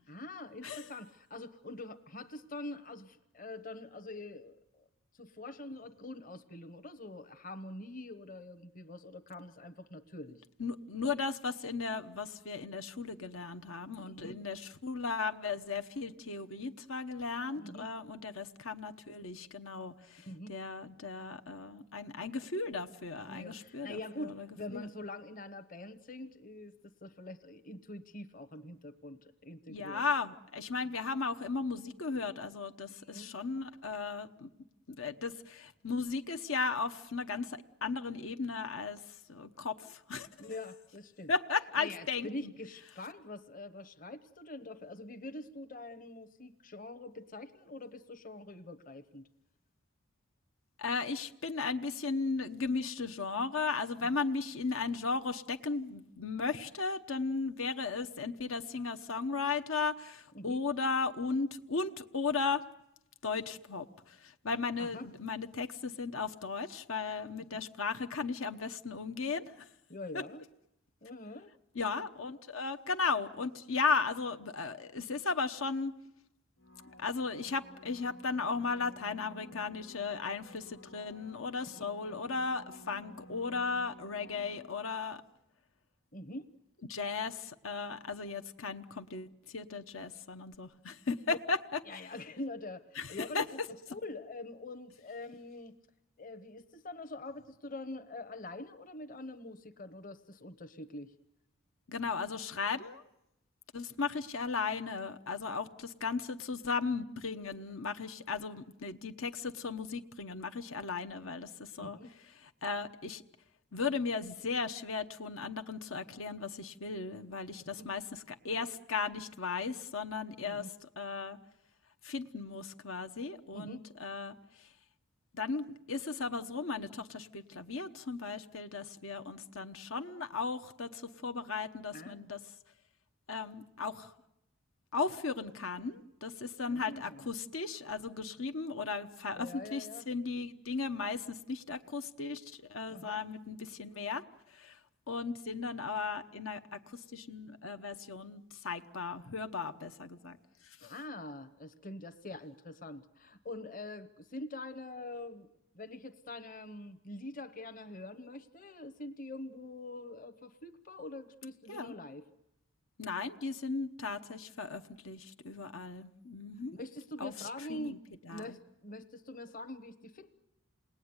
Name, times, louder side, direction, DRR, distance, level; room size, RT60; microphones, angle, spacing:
voice 1, 0.1-4.8 5.2-10.4 14.0-14.3 17.5-17.9 20.2-20.6 23.2-30.0 32.9-33.3 40.4-41.3 41.8-49.3 60.3-60.6 64.8-65.1 69.9-70.4 71.0-71.5 81.7-81.8 86.1-86.5 91.9-93.4 93.9-95.7 96.2-101.1 111.8-112.1 117.7-117.9 120.4-120.7 123.5-123.8 131.9-132.3 136.7-137.3 139.3-140.1 142.9-143.2 150.8-155.5 155.7-162.2 166.7-168.0 168.3-170.4, left 2 dB, 40° left, 10 dB, 1.1 m, -45 dB
voice 2, 10.6-24.8 29.7-34.5 35.0-40.5 41.3-42.5 50.8-62.6 63.2-69.7 70.1-70.2 71.7-75.9 77.0-85.2 86.9-91.8 93.0-93.4 101.9-103.0 103.7-112.0 112.6-113.2 113.7-121.4 122.0-124.7 125.3-132.4 133.3-134.1 134.9-144.2 144.5-144.8 145.1-150.4 150.6-150.9 161.7-161.9 163.0-166.8 167.2-168.0 168.3-168.6, left 4 dB, 75° left, 8 dB, 1.0 m, -36 dB
sound 1, 76.6-85.2 90.5-90.6, equal, 55° left, 1.8 m, -54 dB
28.0 x 20.0 x 9.7 m, 0.87 s
head